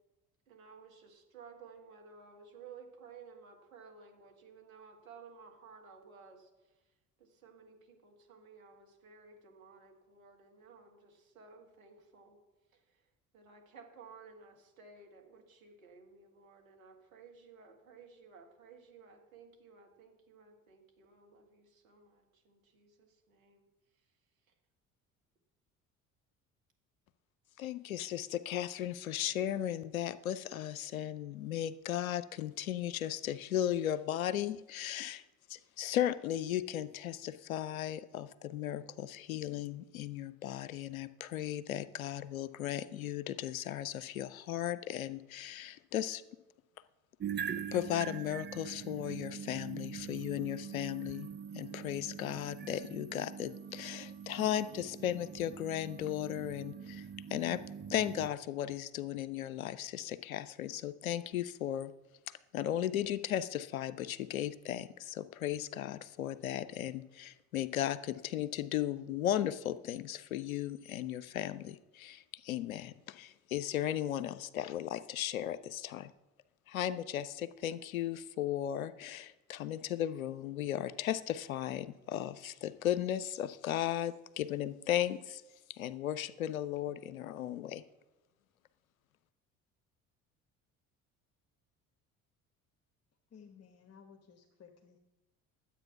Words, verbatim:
And I was just struggling whether I was really praying in my prayer language, even though I felt in my heart I was. But so many people told me I was very demonic, Lord, and now I'm just so thankful that I kept on and I stayed at what you gave me, Lord. And I praise you, I praise you, I praise you, I thank you, I thank you, I thank you. I love you so much in Jesus' name. Thank you, Sister Catherine, for sharing that with us, and may God continue just to heal your body. Certainly you can testify of the miracle of healing in your body, and I pray that God will grant you the desires of your heart and just provide a miracle for your family, for you and your family, and praise God that you got the time to spend with your granddaughter, and And I thank God for what he's doing in your life, Sister Catherine. So thank you for, not only did you testify, but you gave thanks. So praise God for that. And may God continue to do wonderful things for you and your family. Amen. Is there anyone else that would like to share at this time? Hi, Majestic. Thank you for coming to the room. We are testifying of the goodness of God, giving him thanks, and worshiping the Lord in our own way. Amen. I will just quickly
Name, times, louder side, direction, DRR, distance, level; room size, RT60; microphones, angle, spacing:
voice 1, 0.5-6.8 7.2-12.4 12.7-13.1 13.3-23.7, right 5 dB, 80° right, 2 dB, 1.7 m, -56 dB
voice 2, 27.6-35.2 35.5-46.2 47.7-57.6 57.9-61.9 62.3-76.1 76.7-85.4 85.7-87.8, left 11 dB, 80° left, 16 dB, 0.6 m, -36 dB
sound 1, 47.2-58.3, right 7 dB, 25° right, 0.8 m, -43 dB
voice 3, 93.3-95.0, left 6 dB, 35° left, 4 dB, 1.3 m, -57 dB
12.0 x 8.2 x 5.8 m, 1.0 s
figure-of-eight pair, 55°, 41 cm